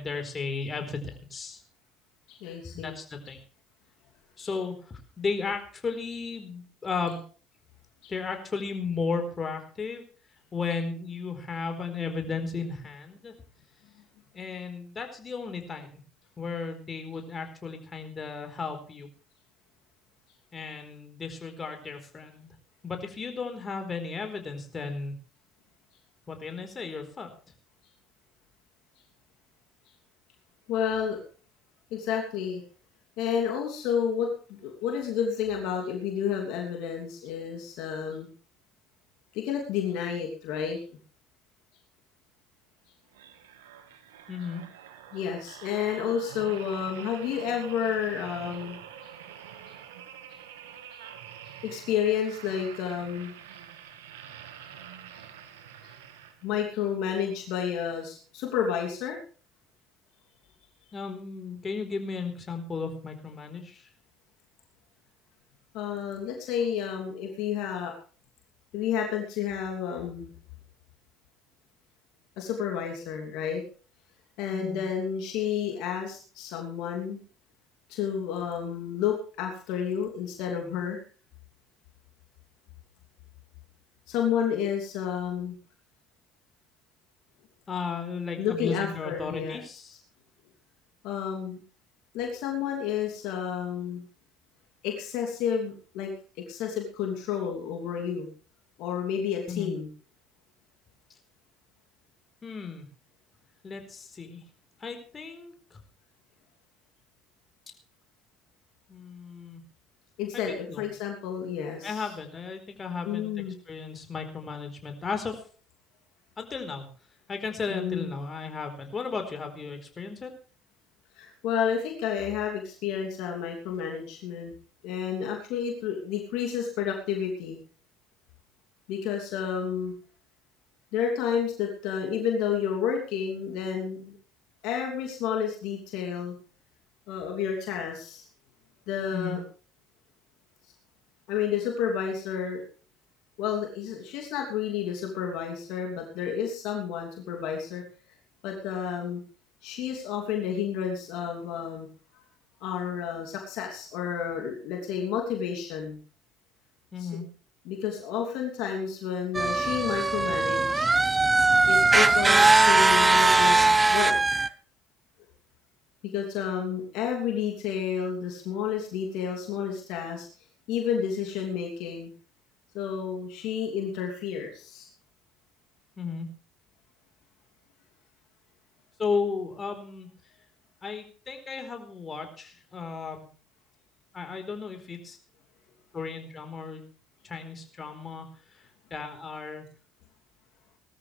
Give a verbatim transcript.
there's a evidence. I see. That's the thing. So they actually um, they're actually more proactive when you have an evidence in hand, and that's the only time where they would actually kind of help you and disregard their friend. But if you don't have any evidence, then what can I say? You're fucked. Well, exactly. And also, what what is a good thing about if we do have evidence is um, we cannot deny it, right? Mm-hmm. Yes. And also, um, have you ever um, experienced like um, micromanaged by a s- supervisor? Um, can you give me an example of micromanage? Uh, let's say um, if you have if you happen to have um, a supervisor, right? And Mm-hmm. then she asked someone to um, look after you instead of her. Someone is um, Uh, like looking abusing your after, authorities. yes. Um, like someone is um, excessive, like excessive control over you, or maybe a Mm-hmm. team. Hmm. Let's see. I think. Hmm. I think Instead, for no. example, I yes. haven't. I I think I haven't Mm, experienced micromanagement as of until now. I can say until mm. now I haven't. What about you? Have you experienced it? Well, I think I have experienced uh, micromanagement, and actually it re- decreases productivity because um, there are times that uh, even though you're working, then every smallest detail uh, of your task, Mm-hmm. the I mean the supervisor. Well, he's- she's not really the supervisor, but there is someone supervisor, but um, she is often the hindrance of um, our uh, success or let's say motivation. S- Mm-hmm. Because oftentimes when uh, she micromanage, it results to my work because um, every detail, the smallest detail, smallest task, even decision making, so she interferes. Mm-hmm. So um, I think I have watched. Uh, I I don't know if it's Korean drama or Chinese drama that are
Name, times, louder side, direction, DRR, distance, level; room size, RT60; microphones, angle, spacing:
voice 1, 0.0-1.6 2.7-3.4 4.4-7.2 8.1-10.0 10.5-13.3 14.3-16.0 16.4-19.1 20.5-22.5 22.8-25.2 26.3-27.3 44.3-44.6 60.9-63.9 74.5-74.8 87.7-90.0 99.5-99.7 102.4-102.9 103.6-104.4 104.8-105.8 108.9-109.6 110.5-110.9 111.8-113.3 113.7-115.4 116.4-116.9 117.3-120.3 139.1-139.4 156.9-157.2 176.0-176.3 179.0-180.1 180.8-183.3 184.1-185.2 185.9-186.8 187.2-189.7, left 5 dB, 35° left, 5 dB, 4.3 m, -34 dB
voice 2, 2.3-3.0 8.0-8.1 30.7-31.2 31.9-32.6 33.2-38.3 39.3-40.8 45.1-48.8 51.6-53.3 55.8-55.9 56.4-59.2 65.7-67.9 68.7-70.3 72.4-73.6 74.4-77.2 77.9-81.0 84.1-85.5 88.4-89.6 91.0-91.6 92.1-94.0 94.8-96.1 96.5-98.3 98.8-99.9 110.2-112.1 113.0-113.6 117.7-118.1 121.2-124.5 124.8-127.6 128.9-129.9 130.9-134.2 134.6-136.3 137.1-138.2 138.9-139.4 141.3-142.6 143.4-147.8 148.4-149.2 149.6-151.9 152.1-152.2 152.6-156.0 157.0-157.1 157.6-161.0 161.7-164.5 166.1-170.3 170.7-172.1 172.7-174.9, left 8 dB, 70° left, 1 dB, 3.0 m, -30 dB
sound 1, 43.1-56.7 57.2-57.4, right 9 dB, 85° right, 1.6 m, -46 dB
sound 2, 159.3-164.5, right 3 dB, 20° right, 0.7 m, -20 dB
20.0 x 13.5 x 3.4 m, 0.40 s
hypercardioid pair, 65°, 0 cm